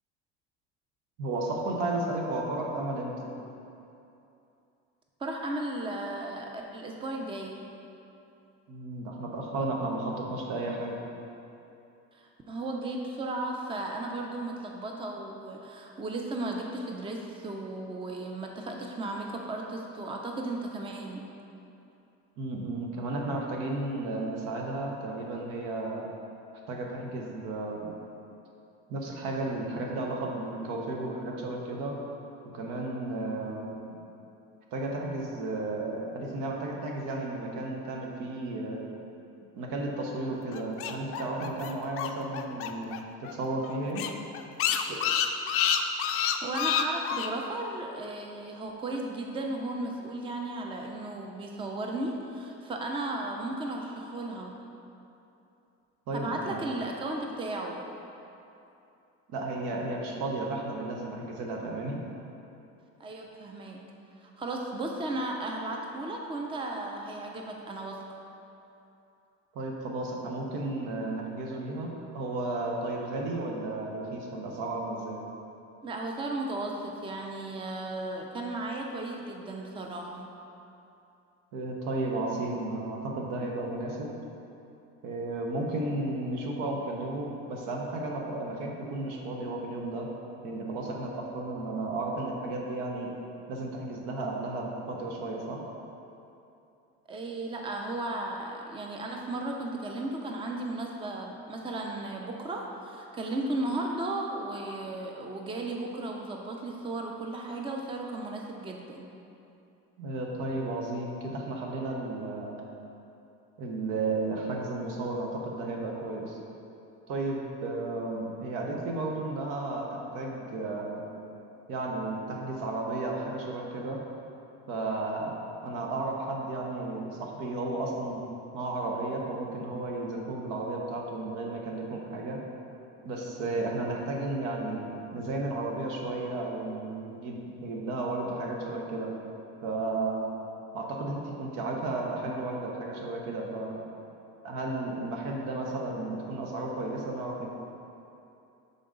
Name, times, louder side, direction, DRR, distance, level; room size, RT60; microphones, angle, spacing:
voice 1, 1.2-3.3 8.7-11.0 22.4-26.1 26.7-27.9 28.9-32.0 32.5-34.0 34.7-38.9 39.5-42.9 43.2-44.1 56.1-56.6 59.3-62.0 69.5-75.2 81.5-84.1 85.0-90.1 90.4-93.1 93.5-95.6 110.0-112.6 113.6-116.4 117.1-121.0 121.7-124.0 124.7-125.4 125.6-128.2 128.5-132.4 133.0-139.1 139.6-140.3 140.7-143.8 144.4-147.5, right 2 dB, 75° right, 0 dB, 1.0 m, -33 dB
voice 2, 5.2-7.6 12.1-21.3 46.4-54.5 56.1-57.8 63.0-63.8 64.2-68.0 75.8-80.2 97.1-109.1, right 2 dB, 15° right, 1 dB, 0.5 m, -35 dB
sound 1, 40.5-43.0 43.2-43.3 43.6-43.7 43.9-47.3, left 9 dB, 45° left, 0.4 m, -28 dB
6.6 x 3.9 x 3.8 m, 2.8 s
supercardioid pair, 100°, 31 cm